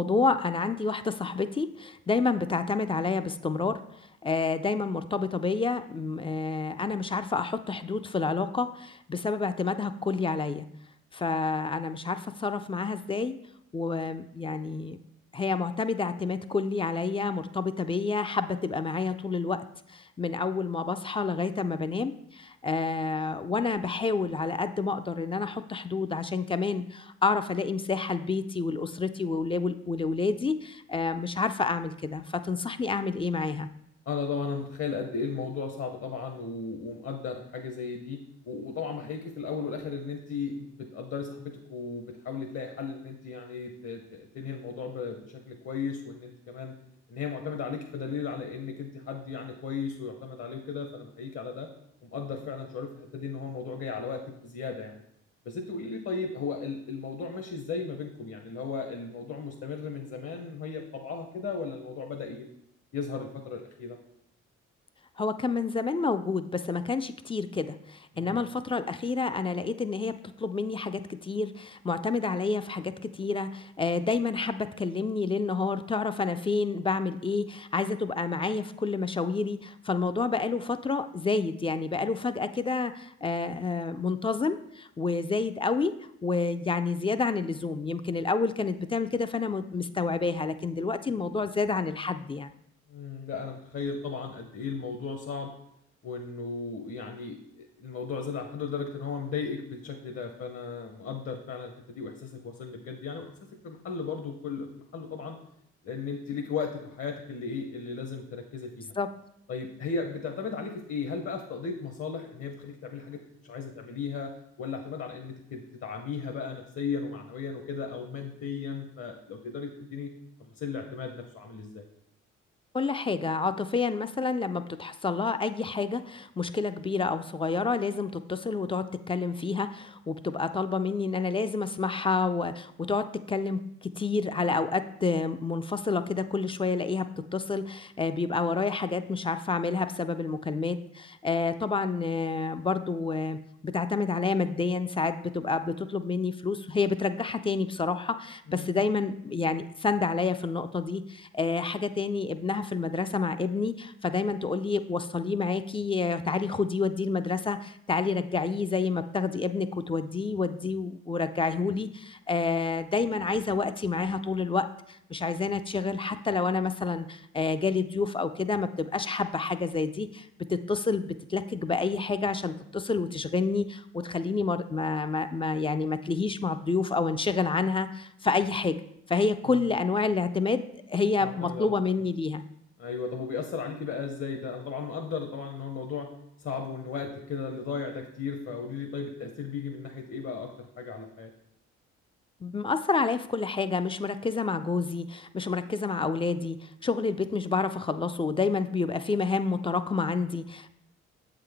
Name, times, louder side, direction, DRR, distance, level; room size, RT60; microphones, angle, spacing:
voice 1, 0.0-3.7 4.2-10.6 11.1-13.4 13.7-15.0 15.3-19.6 19.9-33.7 65.2-70.1 70.4-85.9 86.2-92.5 109.0-109.1 122.7-137.1 137.3-143.4 143.6-178.8 179.1-182.4 192.4-200.7, left 4 dB, 20° left, 11 dB, 0.4 m, -29 dB
voice 2, 34.1-38.2 38.4-46.7 47.1-51.7 52.0-55.0 55.4-62.5 62.9-64.0 68.1-68.4 92.9-95.5 96.0-103.3 103.6-105.4 105.8-108.9 109.5-114.3 114.6-120.1 120.4-121.8 148.5-148.7 179.5-179.6 181.2-181.7 182.8-186.1 186.4-191.3, left 5 dB, 50° left, 4 dB, 0.8 m, -35 dB
7.4 x 3.8 x 3.4 m, 0.74 s
hypercardioid pair, 50°, 29 cm